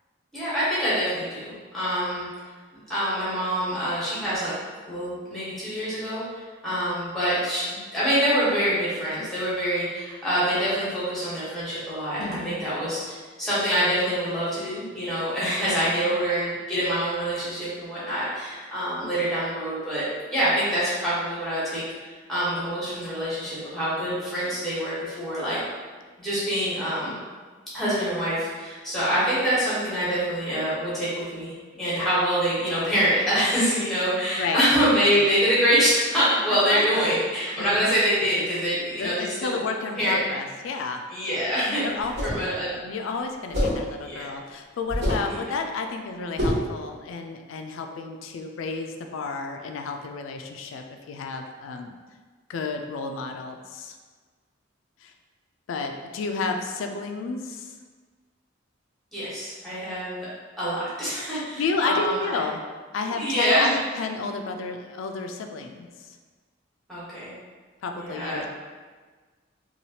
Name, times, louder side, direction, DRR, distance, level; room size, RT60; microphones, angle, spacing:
voice 1, 0.3-2.3 2.9-4.5 4.9-6.2 6.6-21.8 22.3-25.6 26.2-27.1 27.7-31.5 31.8-39.5 40.0-40.2 41.1-41.9 42.2-42.7 44.0-44.2 45.2-45.4 59.1-60.3 60.6-62.4 63.1-63.7 66.9-67.3 67.9-68.4, equal, ahead, -11 dB, 1.1 m, -25 dB
voice 2, 12.2-12.6 15.6-15.9 34.4-34.7 36.6-37.1 37.6-37.9 39.0-41.0 41.7-52.0 52.5-54.0 55.0-55.1 55.7-57.7 61.3-62.6 62.9-65.9 67.8-68.5, left 4 dB, 85° left, 5 dB, 0.3 m, -31 dB
sound 1, 42.0-42.5 43.5-43.9 44.9-45.3 46.4-46.7, equal, 60° right, 1.4 m, -25 dB
3.1 x 2.4 x 2.8 m, 1.4 s
head